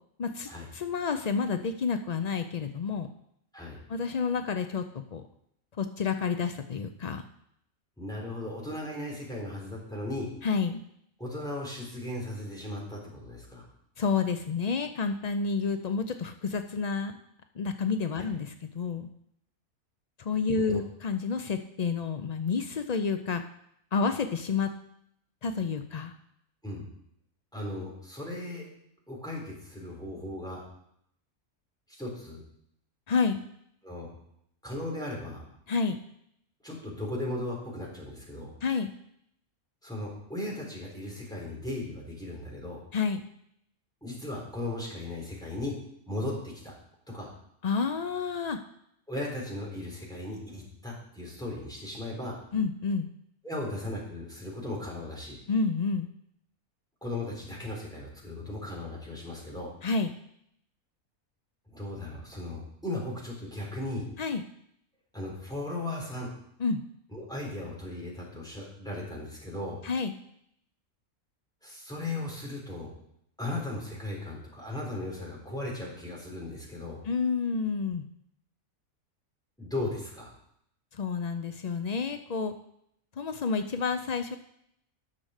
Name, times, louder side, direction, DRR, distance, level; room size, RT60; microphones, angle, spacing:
voice 1, 0.2-3.1 3.9-4.8 5.1-5.2 5.8-7.2 10.4-10.8 14.0-17.1 17.6-19.1 20.2-23.4 23.9-24.7 25.4-26.1 33.1-33.4 35.7-36.0 38.6-38.9 42.9-43.2 47.6-48.6 52.5-53.1 55.5-56.1 59.8-60.1 64.2-64.4 66.6-66.8 69.8-70.1 77.0-78.0 80.9-82.5 83.2-84.4, left 5 dB, 75° left, 8 dB, 0.3 m, -29 dB
voice 2, 8.0-10.3 11.2-13.7 18.2-18.3 20.5-20.8 26.6-26.9 27.5-28.7 29.1-30.6 31.9-32.4 33.8-34.2 34.6-35.4 36.6-38.5 39.8-42.8 44.0-45.8 46.1-46.7 47.1-47.3 49.1-52.4 53.4-55.4 57.0-59.7 61.7-64.1 65.1-66.3 67.1-69.8 71.6-72.9 73.4-77.0 79.6-80.3, left 1 dB, 5° left, -3 dB, 3.7 m, -37 dB
11.0 x 6.5 x 6.5 m, 0.73 s
omnidirectional pair, 1.5 m